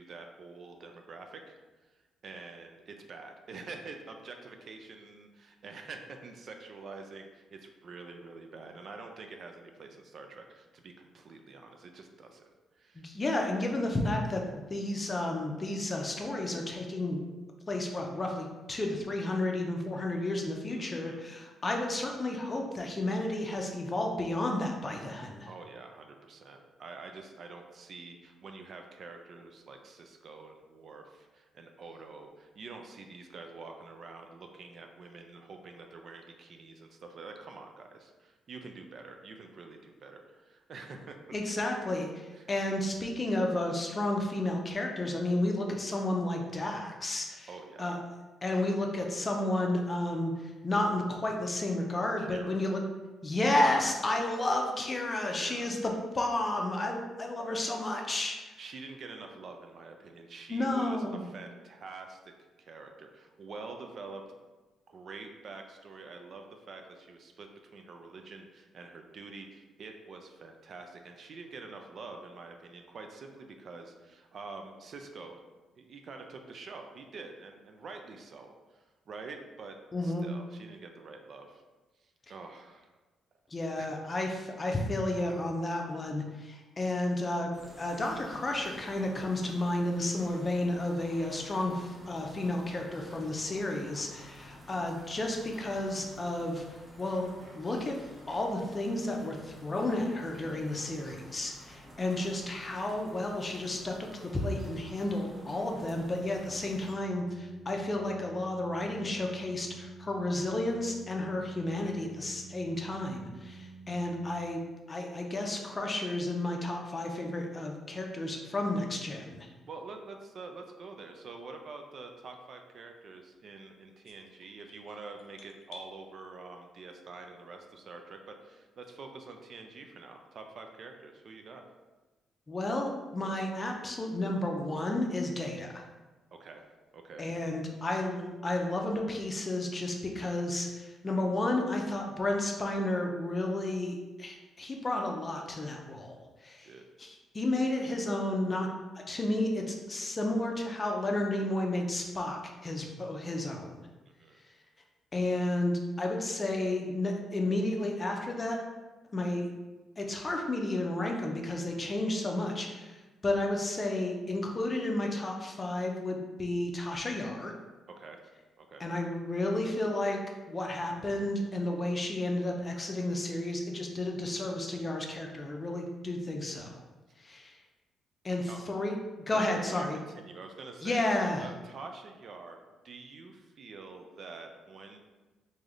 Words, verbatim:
that whole demographic, and it's bad. Objectification and sexualizing, it's really, really bad. And I don't think it has any place in Star Trek, to be completely honest. It just doesn't. Yeah, and given the fact that these um, these uh, stories are taking place r- roughly two to three hundred, even four hundred years in the future, I would certainly hope that humanity has evolved beyond that by then. Oh yeah, one hundred percent. I, I just I don't see when you have characters like Cisco and Worf and Odo, you don't see these guys walking around looking at women and hoping that they're wearing bikinis and stuff like that. Come on, guys. You can do better. You can really do better. Exactly. And speaking of uh, strong female characters, I mean, we look at someone like Dax, Oh yeah. uh, and we look at someone um, not in quite the same regard, but when you Kira. look, yes, I love Kira. She is the bomb. I, I love her so much. She didn't get enough love, in my opinion. She was a No. fantastic character, well developed, great backstory. I love the fact that she was split between her religion and her duty. It was fantastic, and she didn't get enough love, in my opinion, quite simply because um, Cisco, he, he kind of took the show. He did, and, and rightly so, right? But still, she hmm didn't get the right love. Oh, Yeah, I, f- I feel you on that one. And uh, uh, doctor Crusher kind of comes to mind in a similar vein of a, uh strong uh, female character from the series, uh, just because of, well, look at all the things that were thrown at her during the series, and just how well she just stepped up to the plate and handled all of them. But yet at the same time, I feel like a lot of the writing showcased her resilience and her humanity at the same time. And I, I, I guess Crusher's in my top five favorite uh, characters from Next Gen. well, let, let's uh, let's go there. So, what about the top five characters in in T N G? If you want to make it all over um, D S nine and the rest of Star Trek, but let's focus on T N G for now. Top five characters. Who you got? Well, my absolute number one is Data. Okay, okay. And I I love him to pieces just because number one, I thought Brent Spiner really he brought a lot to that role. Good. He made it his own. Not to me, it's similar to how Leonard Nimoy made Spock his his own. And I would say n- immediately after that, my it's hard for me to even rank them because they change so much. But I would say included in my top five would be Tasha Yar. Okay, okay. And I really feel like what happened and the way she ended up exiting the series, it just did a disservice to Yar's character. I really do think so. And No, three, go ahead, you sorry. continue. I was going to say, Yeah. uh, Tasha Yar, do you feel that when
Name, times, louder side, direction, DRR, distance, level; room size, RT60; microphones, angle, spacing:
voice 1, 0.0-1.9 2.2-12.5 12.7-13.0 20.7-21.2 25.5-41.2 41.5-41.7 42.3-42.5 47.5-48.0 52.2-52.6 55.3-55.7 58.6-62.3 62.6-64.2 64.9-75.4 75.8-79.8 80.0-81.6 82.0-82.9 83.8-84.0 119.6-131.7 136.4-136.7 136.9-137.2 146.6-146.8 154.2-154.4 168.0-168.2 168.6-168.9 178.5-178.7 179.5-181.0 181.4-182.6 182.8-185.0, right 4 dB, 55° right, 4 dB, 0.3 m, -47 dB
voice 2, 13.0-17.2 17.7-25.5 41.3-47.5 47.8-48.0 48.4-52.8 53.2-58.4 60.5-61.3 79.9-80.3 83.5-87.5 87.8-96.6 97.0-98.0 98.3-103.9 104.4-119.5 132.5-135.8 137.2-146.7 147.0-148.7 149.1-153.8 155.1-158.6 159.1-159.5 160.0-167.5 168.8-170.2 170.5-176.8 177.2-177.5 178.2-178.9 179.3-180.0 180.8-181.4, left 1 dB, 30° left, 1 dB, 0.5 m, -32 dB
sound 1, 87.5-106.9, equal, 20° right, 0.9 m, -52 dB
Organ, 104.0-114.8, right 3 dB, 75° right, 1.1 m, -49 dB
sound 2, 124.0-125.9, left 2 dB, 85° left, 0.4 m, -51 dB
3.2 x 2.6 x 2.4 m, 1.2 s
cardioid pair, 90°, 0 cm